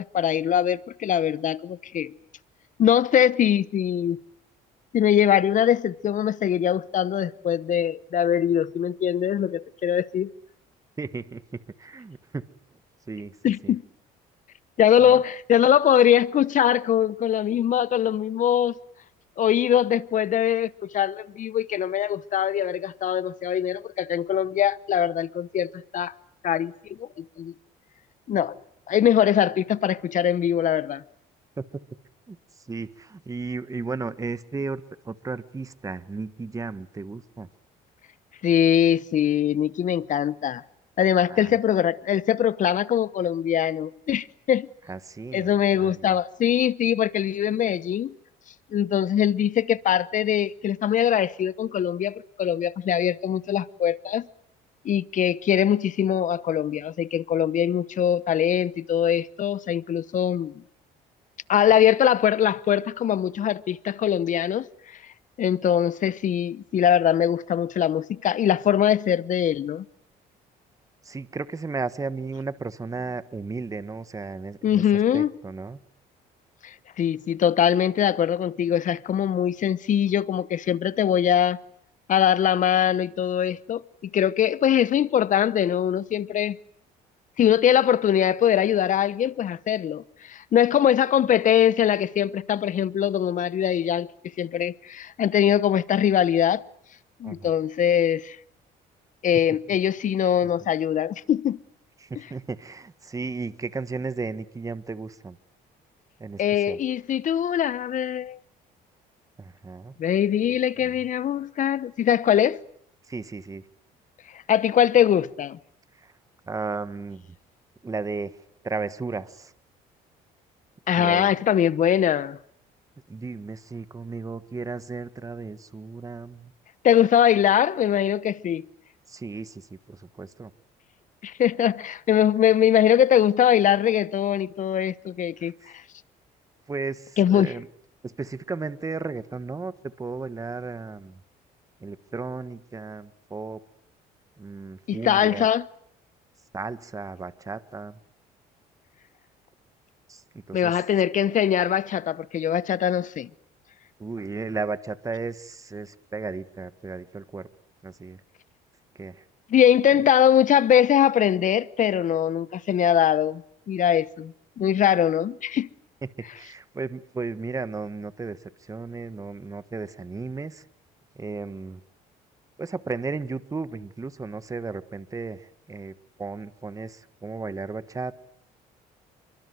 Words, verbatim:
para irlo a ver, porque la verdad como que no sé si, si, si me llevaría una decepción o me seguiría gustando después de, de haber ido, ¿sí me entiendes lo que te quiero decir? Sí, sí, sí. Ya no lo, ya no lo podría escuchar con, con la misma, con los mismos oídos después de escucharlo en vivo y que no me haya gustado y haber gastado demasiado dinero, porque acá en Colombia la verdad el concierto está carísimo, entonces no, hay mejores artistas para escuchar en vivo, la verdad. Sí, y, y bueno, este ot- otro artista, Nicky Jam, ¿te gusta? Sí, sí, Nicky me encanta. Además que él se, Ah, progra- él se proclama como colombiano. ah, sí, Eso me vaya. gustaba. Sí, sí, porque él vive en Medellín. Entonces él dice que parte de, que él está muy agradecido con Colombia porque Colombia pues le ha abierto mucho las puertas y que quiere muchísimo a Colombia. O sea, y que en Colombia hay mucho talento y todo esto. O sea, incluso mm, ha le ha abierto la puer- las puertas como a muchos artistas colombianos. Entonces sí, sí, la verdad me gusta mucho la música y la forma de ser de él, ¿no? Sí, creo que se me hace a mí una persona humilde, ¿no? O sea, en, es- en ese Ujú. aspecto, ¿no? Sí, sí, totalmente de acuerdo contigo. O sea, es como muy sencillo, como que siempre te voy a, a dar la mano y todo esto. Y creo que, pues eso es importante, ¿no? Uno siempre, si uno tiene la oportunidad de poder ayudar a alguien, pues hacerlo. No es como esa competencia en la que siempre está, por ejemplo, Don Omar y Daddy Yankee, que siempre han tenido como esta rivalidad. Ajá. Entonces, eh, ellos sí no nos ayudan. Sí, ¿y qué canciones de Nicky Jam te gustan en Eh, especial? y si tú la ves, Ajá. ve y dile que vine a buscar. ¿Sí sabes cuál es? Sí, sí, sí. ¿A ti cuál te gusta? Am, la de Travesuras. Y la Ah, de esa también es buena. Dime si conmigo quieres hacer travesura. ¿Te gusta bailar? Me imagino que sí. Sí, sí, sí, por supuesto. Me, me- me imagino que te gusta bailar reggaetón y todo esto, que, que, que Pues es muy... eh, específicamente reggaetón, ¿no? Te puedo bailar am, electrónica, pop, mm, Y cumbia, salsa, salsa, bachata. S- me vas a Entonces, tener que enseñar bachata, porque yo bachata no sé. uy, eh, la bachata es, es pegadita, pegadito al cuerpo. Así que, Sí, he intentado muchas veces aprender, pero no, nunca se me ha dado. Mira eso. Muy raro, ¿no? pues, pues mira, no, no te decepciones, no, no te desanimes. em, Puedes aprender en YouTube, incluso, no sé, de repente eh, pon- pones cómo bailar bachata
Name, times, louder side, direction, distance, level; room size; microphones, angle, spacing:
voice 1, 0.0-2.1 2.8-4.2 4.9-10.3 13.4-13.8 14.8-18.8 19.4-26.1 26.4-27.5 28.3-28.5 28.9-31.0 38.4-40.6 41.0-44.7 45.3-48.2 48.7-54.3 54.8-60.6 61.5-64.7 65.4-69.9 74.6-75.3 76.6-81.6 82.1-83.8 84.1-86.6 87.4-94.1 94.4-96.6 97.2-98.4 99.2-101.6 106.4-108.4 110.0-112.6 114.5-115.6 120.9-122.4 126.8-128.7 131.2-135.5 137.2-137.5 144.9-145.7 150.5-153.3 159.5-165.7, left 10 dB, 50° left, 1.0 m, -22 dB
voice 2, 11.0-12.5 13.1-13.7 15.0-15.2 31.6-31.7 32.3-32.4 32.7-37.5 41.3-41.5 44.9-46.2 71.0-74.8 75.1-75.8 97.2-97.5 100.4-100.5 102.0-105.4 106.2-106.8 109.4-110.0 110.8-110.9 113.1-113.6 115.9-116.1 116.5-117.3 117.8-118.4 118.6-119.5 121.0-121.3 123.1-126.5 129.1-130.5 135.4-135.7 136.7-137.7 138.0-141.2 141.8-143.6 144.4-145.5 146.5-148.0 150.1-150.8 154.0-157.5 157.8-158.2 158.9-159.2 166.0-170.6 171.1-171.8 172.6-175.9 176.2-178.2, right 4 dB, 20° right, 1.4 m, -34 dB
28.5 x 24.0 x 7.9 m
cardioid pair, 110°, 17 cm